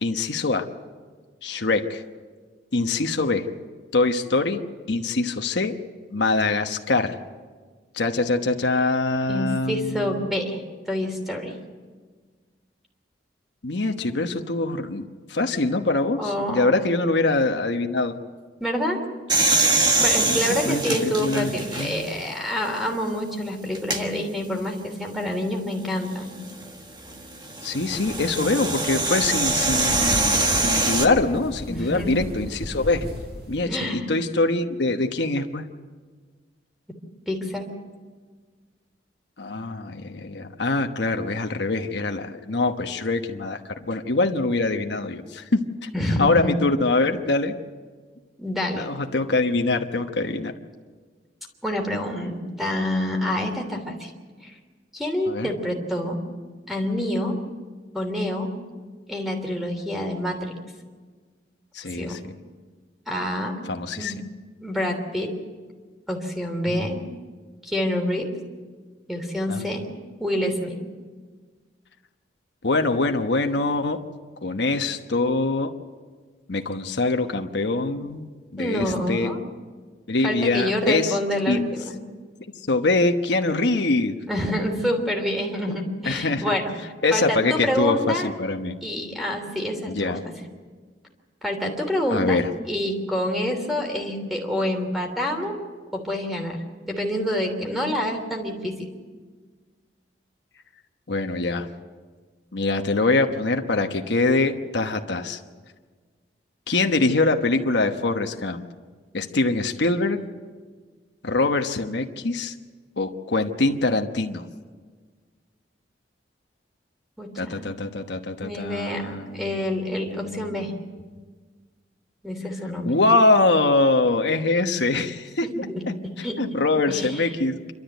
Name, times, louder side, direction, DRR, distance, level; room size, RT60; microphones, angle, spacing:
voice 1, 0.0-0.7 1.4-2.0 2.7-3.5 3.9-4.6 4.9-5.8 6.1-7.2 7.9-10.3 13.6-18.2 20.2-22.1 27.6-33.1 33.5-35.7 39.4-45.9 46.2-47.5 48.8-50.5 55.3-55.5 61.7-62.2 63.7-64.1 66.7-66.9 69.5-69.7 72.6-74.0 74.4-75.7 76.5-79.3 80.1-81.2 81.5-81.7 82.7-84.1 86.0-86.6 87.0-88.8 89.9-90.2 92.1-92.5 101.1-101.7 102.5-105.4 106.7-108.6 109.1-110.2 111.2-112.5 113.0-114.5 117.4-119.7 120.1-120.6 122.8-125.5 126.4-127.7, left 2 dB, 70° left, 5 dB, 1.1 m, -24 dB
voice 2, 9.3-11.5 16.2-16.8 18.6-19.0 20.0-26.3 31.7-32.2 33.6-34.1 37.3-37.7 45.9-46.5 48.4-48.9 51.6-54.1 54.4-54.5 54.9-56.2 56.7-57.4 57.9-58.5 59.1-60.5 61.9-62.2 63.1-63.5 63.9-64.2 64.6-65.3 66.1-67.0 67.6-68.3 69.1-69.9 70.2-70.8 78.6-79.4 80.2-82.0 84.3-86.7 87.1-88.3 88.8-90.2 91.4-92.4 92.7-95.6 95.9-98.9 117.2-117.7 118.4-120.7 122.2-122.9 125.4-125.5 126.2-126.4 126.9-127.2, left 1 dB, ahead, 2 dB, 3.0 m, -27 dB
sound 1, 19.3-22.2 22.8-22.9 23.7-24.0 26.2-31.0, right 2 dB, 25° right, 1.4 m, -24 dB
sound 2, 27.8-33.6, equal, 60° right, 7.9 m, -35 dB
28.0 x 13.0 x 7.9 m, 1.5 s
head